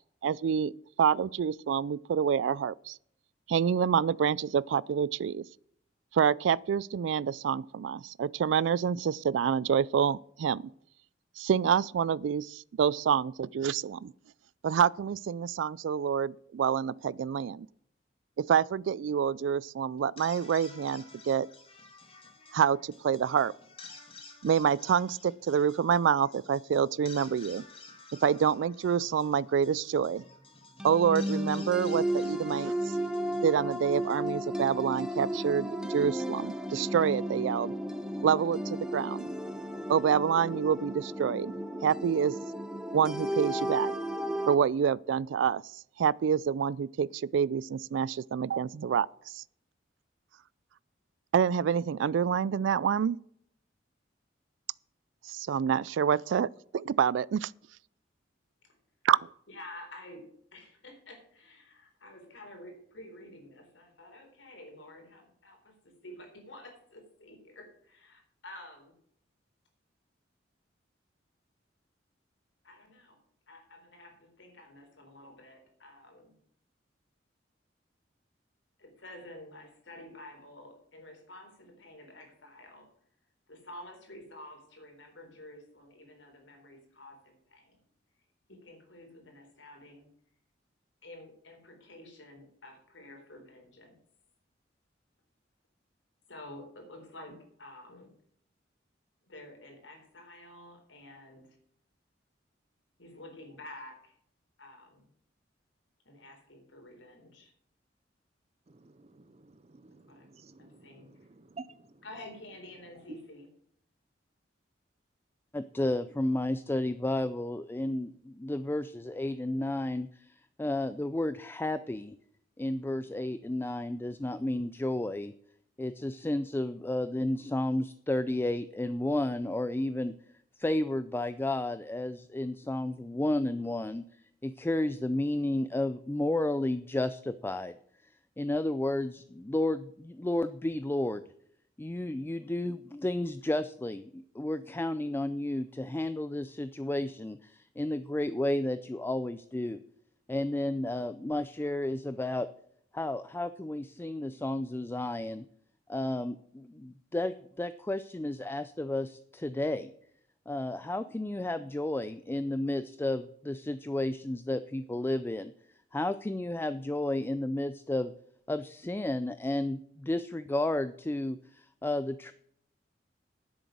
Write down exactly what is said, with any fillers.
As we thought of Jerusalem, we put away our harps, hanging them on the branches of popular trees. For our captors demand a song from us. Our tormentors insisted on a joyful hymn. Sing us one of these those songs of Jerusalem. But how can we sing the songs of the Lord while in a pagan land? If I forget you, O Jerusalem, let my right hand forget how to play the harp. May my tongue stick to the roof of my mouth if I fail to remember you, if I don't make Jerusalem my greatest joy. O Lord, remember what the Edomites did on the day of armies of Babylon captured Jerusalem. Destroy it, they yelled. Level it to the ground. O Babylon, you will be destroyed. Happy is one who pays you back for what you have done to us. Happy is the one who takes your babies and smashes them against the rocks. I didn't have anything underlined in that one, so I'm not sure what to think about it. Yeah, I I was kind of re- pre-reading this. I thought, okay, Lord, help, help us to see what you want us to see here. Um, I don't know. I, I'm going to have to think on this one a little bit. Um, it says in my study Bible, in response to the pain of exile, the psalmist resolves to remember Jerusalem even though the memories cause him pain. He concludes with an astounding im- imprecation of prayer for vengeance. So it looks like um, they're in exile and he's looking back um, and asking for revenge. That's what I'm, I'm seeing. Go ahead, Candy, and then Cece. At, uh, from my study Bible, in the verses eight and nine, uh, the word happy in verse eight and nine does not mean joy. It's a sense of, uh, in Psalms thirty-eight and one, or even favored by God, as in Psalms one and one. It carries the meaning of morally justified. In other words, Lord, Lord be Lord. You you do things justly. We're counting on you to handle this situation in the great way that you always do. And then uh, my share is about how how can we sing the songs of Zion? Um, that that question is asked of us today. Uh, how can you have joy in the midst of the situations that people live in? How can you have joy in the midst of of sin and disregard to Uh, the tr-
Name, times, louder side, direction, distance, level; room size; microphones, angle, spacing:
voice 1, 0.2-0.7 1.0-3.0 3.5-5.4 6.1-10.6 11.4-14.1 14.6-17.7 18.4-21.5 22.5-23.5 24.4-27.6 28.2-30.2 30.8-32.7 33.4-37.7 38.2-39.3 39.9-41.5 41.8-42.4 42.9-43.9 44.5-45.6 46.0-49.1 49.3-49.4 51.3-53.2 55.3-57.5 59.0-59.3, right 7 dB, 80° right, 0.3 m, -27 dB
sound 1, 20.0-35.2, left 4 dB, 30° left, 2.1 m, -52 dB
sound 2, 30.8-44.6, equal, 5° right, 0.8 m, -34 dB
voice 2, 59.5-60.2 60.5-69.0 72.6-73.2 73.5-76.4 78.8-82.9 83.5-87.8 88.5-90.1 91.0-94.0 96.3-98.1 99.2-101.6 103.0-104.2 104.6-105.1 106.1-107.5 110.1-110.3 110.6-111.1 112.0-113.5, left 1 dB, 85° left, 4.0 m, -50 dB
voice 3, 108.7-112.0, right 4 dB, 35° right, 0.6 m, -52 dB
voice 4, 115.5-122.2 122.6-125.3 125.8-130.1 130.6-134.0 134.4-137.7 138.4-141.2 141.8-149.8 150.3-152.5 152.9-155.4 155.9-159.9 160.5-165.5 165.9-168.1 168.5-172.3, left 1 dB, 10° left, 0.4 m, -32 dB
10.5 x 7.9 x 6.3 m
head